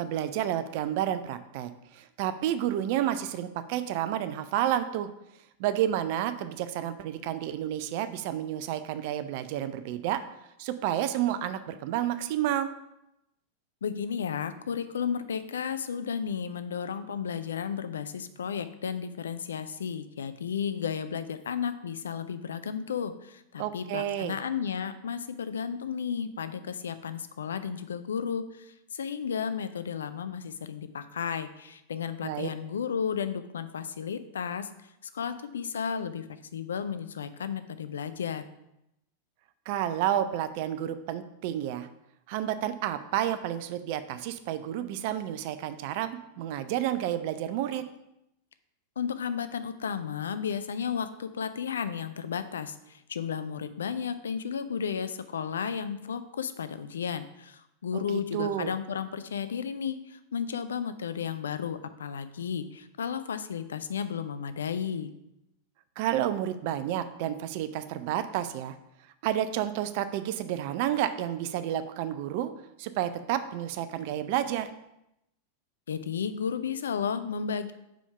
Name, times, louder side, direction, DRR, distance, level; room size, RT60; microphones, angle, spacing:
voice 1, 0.0-5.1 5.6-10.2 10.6-12.7 23.6-24.4 32.2-32.5 39.7-41.9 42.3-47.8 57.9-58.7 66.0-68.7 69.2-72.5 72.8-74.7, right 11 dB, 50° right, 11 dB, 0.5 m, -30 dB
voice 2, 13.8-34.7 35.0-38.4 49.0-65.1 75.9-77.7, left 7 dB, 65° left, 11 dB, 0.4 m, -33 dB
5.1 x 4.9 x 5.7 m, 0.85 s
figure-of-eight pair, 90°, 0 cm